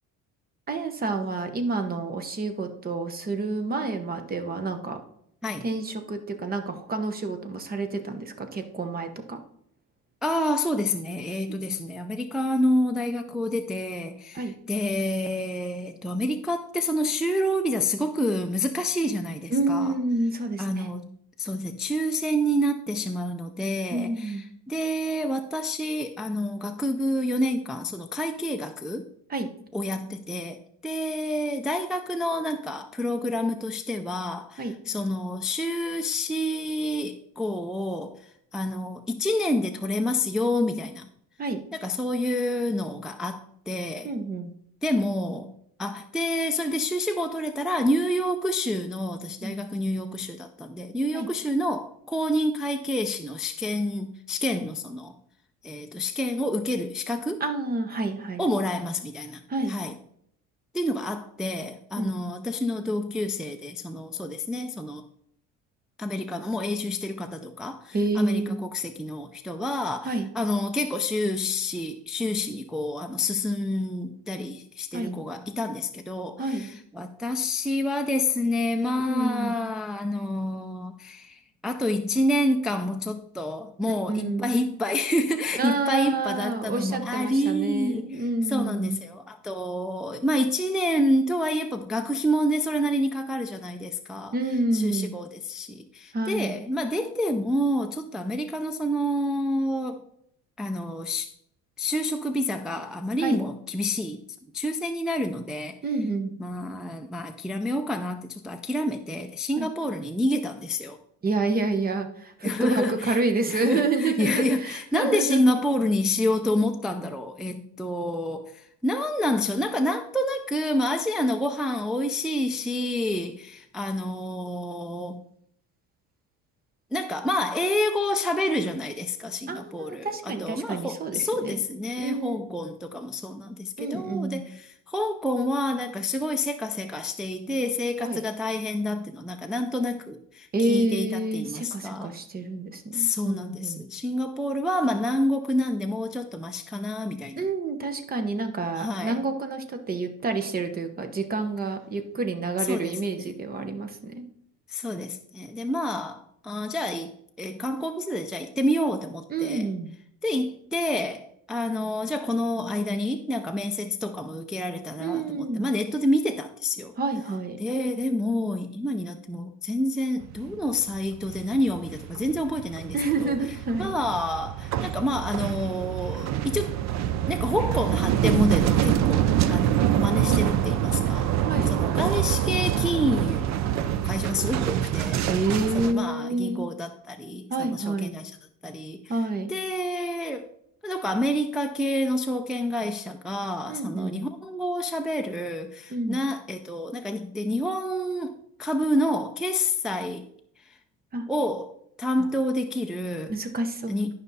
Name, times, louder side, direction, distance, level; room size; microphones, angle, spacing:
voice 1, 0.7-5.0 5.6-9.4 11.5-11.6 14.3-14.5 19.5-20.9 23.9-24.5 29.3-29.5 34.6-34.7 41.4-41.6 44.0-44.5 49.4-49.6 51.1-51.3 57.4-58.5 59.5-59.7 62.0-62.1 67.9-68.6 70.0-70.3 74.9-75.1 76.4-76.7 79.0-79.6 83.9-84.5 85.6-89.0 94.3-95.1 96.1-96.5 103.2-103.4 105.8-106.3 109.6-109.7 111.2-115.5 129.5-131.5 132.0-132.4 133.8-134.5 138.0-138.2 140.5-143.8 147.4-154.2 159.3-159.9 165.0-165.7 167.0-167.6 172.9-173.9 181.5-181.7 185.3-186.6 187.5-188.2 189.1-189.5 193.7-194.2 195.9-196.2 201.1-201.3 202.2-202.3 203.3-204.0, right 3 dB, 25° right, 0.9 m, -28 dB
voice 2, 10.2-20.0 20.6-21.1 21.4-29.1 29.7-41.1 41.7-44.1 44.8-45.5 45.8-55.1 55.6-57.4 58.4-59.9 60.7-65.0 66.0-94.3 94.7-100.0 100.6-101.3 101.8-104.2 104.5-105.8 106.4-111.0 112.4-113.2 113.5-125.2 126.9-142.1 142.9-147.4 148.8-149.2 152.6-153.3 154.7-159.7 160.2-166.9 167.6-173.3 173.8-176.8 177.3-181.3 181.7-183.6 183.9-185.2 185.7-188.3 188.6-189.1 189.5-190.5 190.8-200.3 200.6-200.8 201.3-203.3 203.9-204.1, left 1 dB, ahead, 0.3 m, -28 dB
sound 1, 170.2-170.7 170.9-185.9, right 11 dB, 55° right, 0.6 m, -25 dB
11.5 x 5.4 x 4.1 m
cardioid pair, 145°, 34 cm